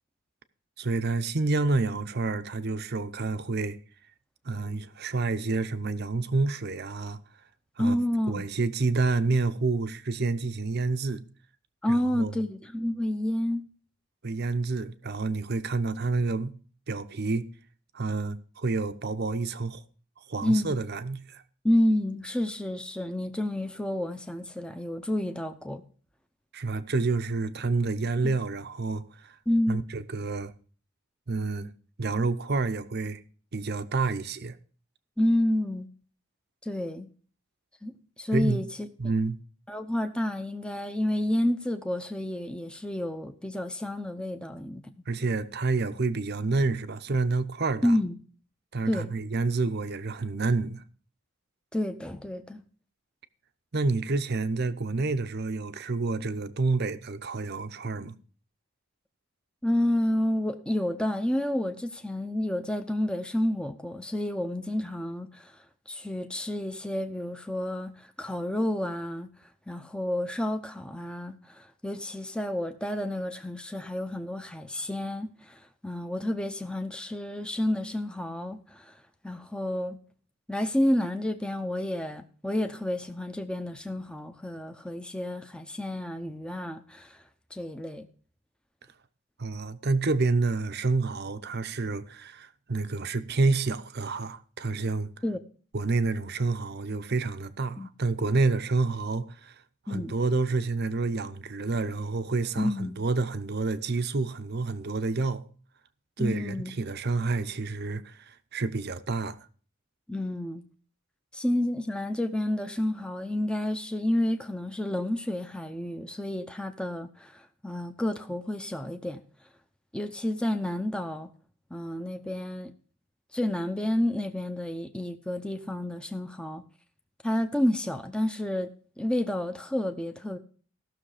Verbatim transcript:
所以它新疆的羊肉串儿，它就是我看会，嗯、刷一些什么洋葱水啊，啊、裹一哦些鸡蛋、面糊，事先进行腌制，然哦，对，后他们会腌。会腌制，然后你会看到它那个表皮，嗯、会有薄薄一层黄黄色的嗯感觉。嗯，是是是，你这么一说，我想起来有注意到过。是吧？这就是他们的腌料，然后他们嗯。这个嗯羊肉块儿也会比较大一些。嗯，对，所所以你以其实嗯羊肉块儿大应该因为腌制过，所以也是有比较香的味道，应该。而且它也会比较嫩，是吧？虽然它块儿大，嗯，但是它对，被腌制过也是很嫩的。对的，对的。那你之前在国内的时候有吃过这个东北的烤羊肉串儿吗？嗯，我有的，因为我之前有在东北生活过，所以我们经常去吃一些，比如说烤肉啊，然后烧烤啊，尤其在我待的那个城市，还有很多海鲜。嗯，我特别喜欢吃生的生蚝，然后来新西兰这边，我也我也特别喜欢这边的生蚝和和一些海鲜啊、鱼啊这一类。啊，但这边的生蚝它是那个是偏小的哈，它像对，国内那种生蚝就非常的大，但国内的生蚝很嗯多都是现在都是养殖的，然后会撒很嗯多的很多的激素，很多很多的药，对人体嗯的伤害其实是比较大的。嗯，新西兰这边的生蚝应该是因为可能是冷水海域，所以它的呃个头会小一点，尤其在南岛，嗯、那边最南边那边的一一个地方的生蚝，它更小，但是味道特别特。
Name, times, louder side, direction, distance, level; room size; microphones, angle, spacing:
voice 1, 0.8-3.8 4.4-7.2 7.8-8.0 8.3-11.2 11.9-12.3 14.2-16.5 16.9-17.5 17.9-19.8 20.3-21.4 26.5-29.4 29.7-30.5 31.3-31.7 32.0-33.2 33.5-34.6 38.3-38.6 39.0-39.4 45.1-48.0 48.7-50.8 53.7-58.1 89.4-95.1 95.7-99.5 99.9-105.4 106.2-109.4, right 3 dB, 50° right, 0.7 m, -28 dB
voice 2, 7.8-8.5 11.8-13.6 20.4-20.7 21.6-25.8 28.2-28.4 29.5-29.8 35.2-35.9 36.6-37.1 37.8-38.9 39.7-44.9 47.8-48.1 48.9-49.1 51.7-52.6 59.6-65.6 65.9-69.3 69.7-78.9 79.2-80.0 80.5-87.2 87.5-88.1 95.2-95.4 97.8-97.9 99.9-100.1 102.6-103.0 106.2-106.7 110.1-110.6 111.3-119.2 119.9-121.3 121.7-122.7 123.3-126.6 127.2-130.4, left 1 dB, 5° left, 0.7 m, -30 dB
15.5 x 6.5 x 4.9 m
head